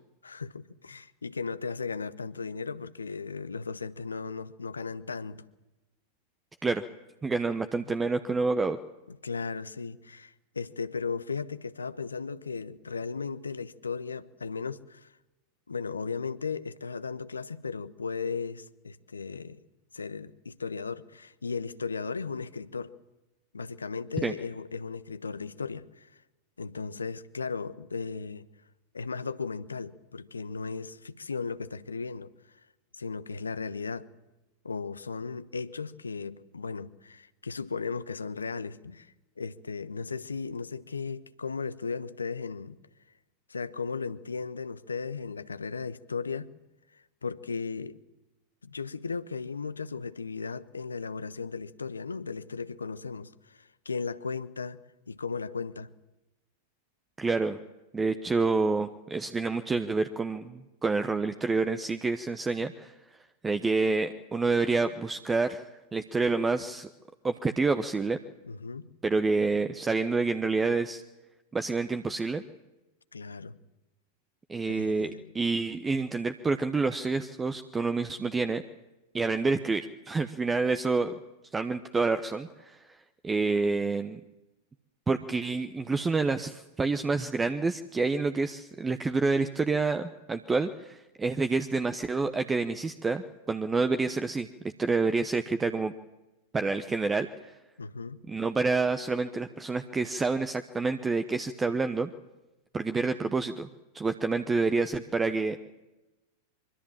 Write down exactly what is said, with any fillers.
Y que no te hace ganar tanto dinero porque los docentes no, no, no ganan tanto. Claro, ganan bastante menos que un abogado. Claro, sí. Este, pero fíjate que estaba pensando que realmente la historia, al menos, bueno, obviamente estás dando clases, pero puedes, este, ser historiador. Y el historiador es un escritor. Básicamente es, Sí, un es un escritor de historia. Entonces, claro, eh, es más documental, porque no es ficción lo que está escribiendo, sino que es la realidad, o son hechos que, bueno, que suponemos que son reales. Este, no sé si, no sé qué, qué- cómo lo estudian ustedes en, o sea, cómo lo entienden ustedes en la carrera de historia, porque yo sí creo que hay mucha subjetividad en la elaboración de la historia, ¿no? De la historia que conocemos, quién la cuenta y cómo la cuenta. claro. De hecho, eso tiene mucho que ver con, con el rol del historiador en sí que se enseña, de que uno debería buscar la historia lo más objetiva posible, Ujú. pero que sabiendo de que en realidad es básicamente imposible. Claro, Eh, y, y entender, por ejemplo, los sesgos que uno mismo tiene y aprender a escribir. Al final, eso, totalmente toda la razón. Eh, Porque incluso una de las fallos más grandes que hay en lo que es la escritura de la historia actual es de que es demasiado academicista cuando no debería ser así. La historia debería ser escrita como para el general, ujú, no para solamente las personas que saben exactamente de qué se está hablando, porque pierde el propósito. Supuestamente debería ser para que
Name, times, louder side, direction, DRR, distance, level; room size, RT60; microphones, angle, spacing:
voice 1, 0.2-5.4 7.8-7.9 9.1-15.2 15.7-19.6 19.9-22.9 23.5-26.1 26.6-28.5 28.9-32.6 32.9-34.1 34.6-42.8 43.5-46.5 46.9-48.0 48.6-54.8 55.1-55.9 68.4-68.9 73.1-73.6 74.7-75.3 97.8-98.2, left 5 dB, 75° left, 14 dB, 1.1 m, -36 dB
voice 2, 7.2-8.8 24.2-24.3 57.2-57.6 57.9-62.9 63.4-65.6 65.9-66.9 67.2-68.2 69.0-71.0 71.5-72.4 74.5-78.6 79.1-81.1 81.5-83.0 83.2-84.2 85.1-94.5 94.8-95.9 96.5-97.3 98.3-102.1 102.7-103.7 103.9-105.6, right 4 dB, 15° right, 9 dB, 1.0 m, -28 dB
24.0 x 24.0 x 7.4 m, 1.0 s
figure-of-eight pair, 90°, 0 cm